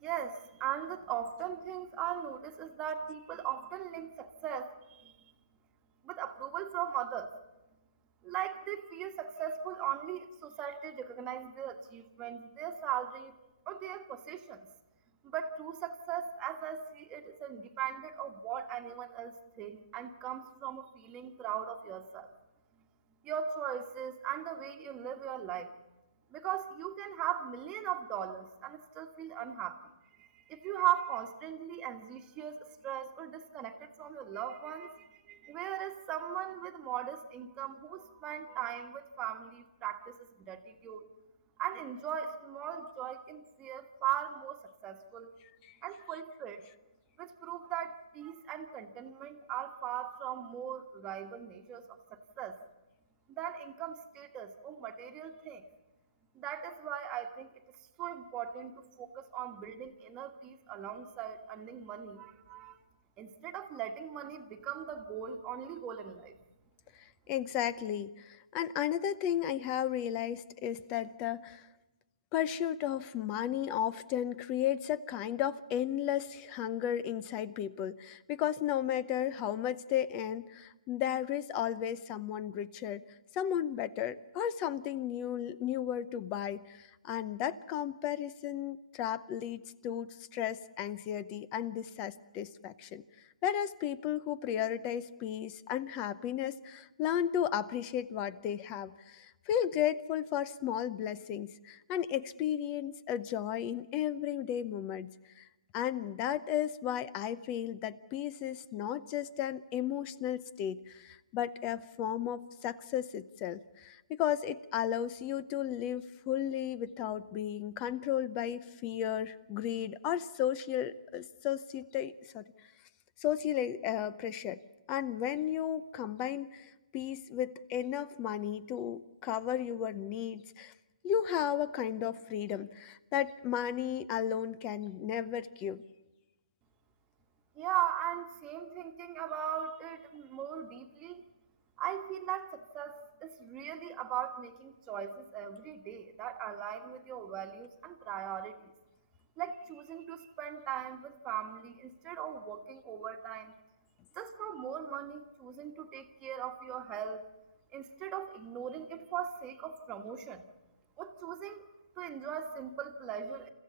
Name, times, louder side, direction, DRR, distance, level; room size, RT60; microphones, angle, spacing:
voice 1, 0.0-5.1 6.0-7.3 8.2-13.3 13.7-14.7 15.2-22.3 23.2-25.7 26.3-29.8 30.2-41.1 41.6-45.3 45.8-46.6 47.2-52.6 53.4-55.6 56.3-57.5 58.0-62.8 63.2-66.4 137.5-141.2 141.8-148.7 149.4-153.5 154.1-157.2 157.7-160.4 161.0-161.6 162.0-163.5, right 10 dB, 20° right, 5 dB, 1.5 m, -39 dB
voice 2, 67.0-71.6 72.3-83.0 83.3-93.0 93.4-105.1 105.4-105.5 105.7-122.4 123.2-124.6 124.9-130.7 131.0-135.8, left 10 dB, 25° left, 17 dB, 0.7 m, -34 dB
29.5 x 15.0 x 7.0 m, 1.1 s
hypercardioid pair, 150°, 4 cm